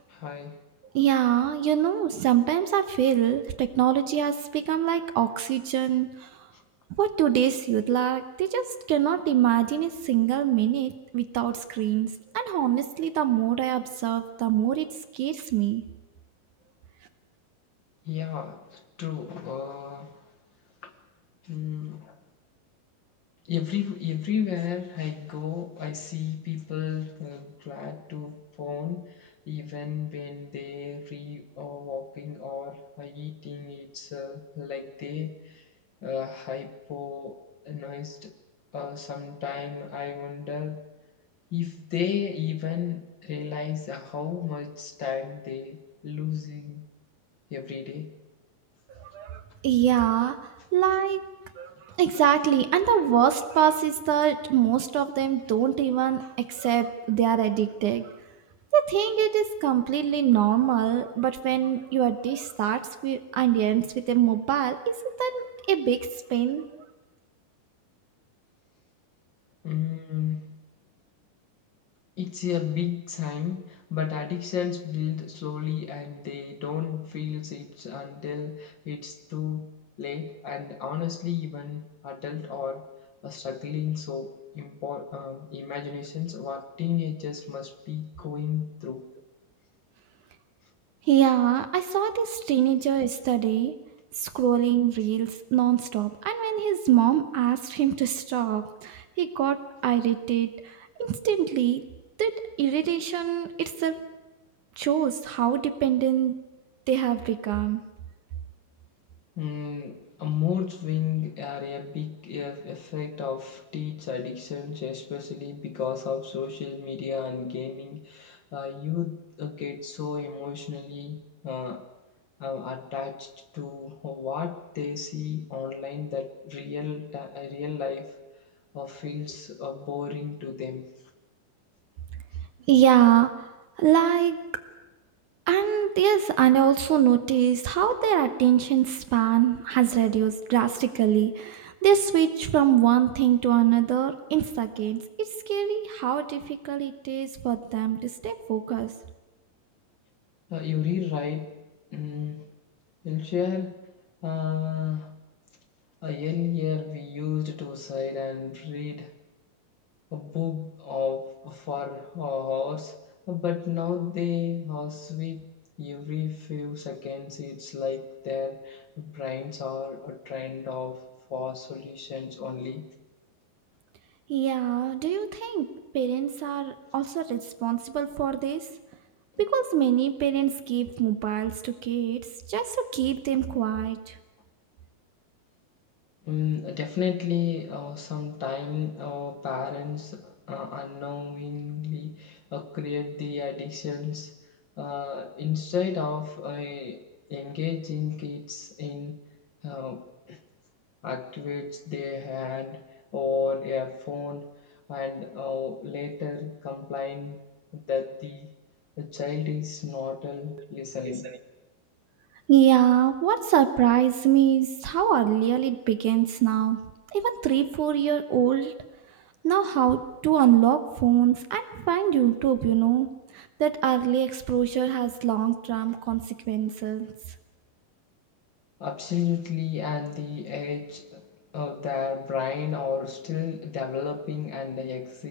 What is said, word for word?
Hi. Yeah, you know, sometimes I feel technology has become like oxygen for today's youth. Like, they just cannot imagine a single minute without screens. And honestly, the more I observe, the more it scares me. Yeah, true. Uh, mm, every everywhere I go, I see people uh, glad to phone, even when they re or walking or uh, eating. It's uh, like they uh, hypo Uh, sometime I wonder if they even realize how much time they losing every day. Yeah, like exactly. And the worst part is that most of them don't even accept they are addicted. They think it is completely normal, but when your dish starts with, and ends with a mobile, isn't that a big spin? Mm, it's a big sign, but addictions build slowly and they don't feel it until it's too late. And honestly, even adult or are struggling so import, um, imaginations what teenagers must be going through. Yeah, I saw this teenager yesterday scrolling reels non-stop, and when his mom asked him to stop, he got irritated instantly. That irritation itself shows how dependent they have become. Mm, a mood swing are a big uh, effect of teach addictions, especially because of social media and gaming. Uh, youth uh, get so emotionally uh, uh, attached to what they see online that real ti- uh, real life uh, feels uh, boring to them. Yeah, like, and yes, and I also noticed how their attention span has reduced drastically. They switch from one thing to another in seconds. It's scary how difficult it is for them to stay focused. Uh, you read right. Mm, will share. Uh, uh, earlier we used to sit and read a book of for hours, but now they uh, sweep every few seconds. It's like their brains are a trend of for solutions only. Yeah, do you think parents are also responsible for this? Because many parents give mobiles to kids just to keep them quiet. Mm, definitely, uh, sometime uh, parents uh, unknowingly uh, create the addictions uh, instead of uh, engaging kids in uh, activates their hand or a phone and uh, later complain that the, the child is not uh, listening. Yeah, what surprised me is how earlier it begins now. Even three, four year old know how to unlock phones and find YouTube, you know. That early exposure has long term consequences. Absolutely, and the age of their brain are still developing and exist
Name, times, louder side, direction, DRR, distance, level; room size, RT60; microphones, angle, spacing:
voice 1, 0.1-0.6 6.5-6.6 18.1-20.1 20.8-20.9 21.4-22.2 23.5-35.6 36.0-37.4 37.6-38.3 38.7-40.8 41.5-45.8 46.0-46.8 47.5-48.1 69.6-70.5 72.2-79.7 80.0-82.8 83.2-89.0 109.4-121.8 122.4-128.1 128.7-130.9 150.5-151.5 151.9-152.5 153.0-153.7 154.2-155.1 156.0-159.1 160.1-162.9 163.3-165.5 165.8-171.0 171.3-172.9 179.3-179.4 186.2-194.3 194.8-197.0 197.3-199.2 199.6-200.4 201.0-202.8 203.1-204.5 204.9-207.4 207.7-208.5 209.0-211.3 228.8-231.2 231.5-235.3, left 8 dB, 80° left, 8 dB, 1.0 m, -32 dB
voice 2, 1.0-6.3 7.0-12.1 12.3-14.9 15.1-15.8 49.1-50.4 50.7-51.2 51.6-58.1 58.7-64.9 65.2-66.0 66.3-66.6 91.1-93.7 94.2-99.6 99.8-101.8 102.2-102.3 102.6-103.9 104.8-106.3 106.9-107.8 132.7-133.3 133.8-134.4 135.5-148.0 148.2-148.9 174.3-175.7 175.9-178.6 179.4-182.2 182.5-182.6 182.9-184.1 212.5-216.8 217.1-218.7 219.4-223.1 223.3-227.1, right 11 dB, 70° right, 10 dB, 2.2 m, -23 dB
24.5 x 20.0 x 8.3 m, 1.1 s
omnidirectional pair, 4.2 m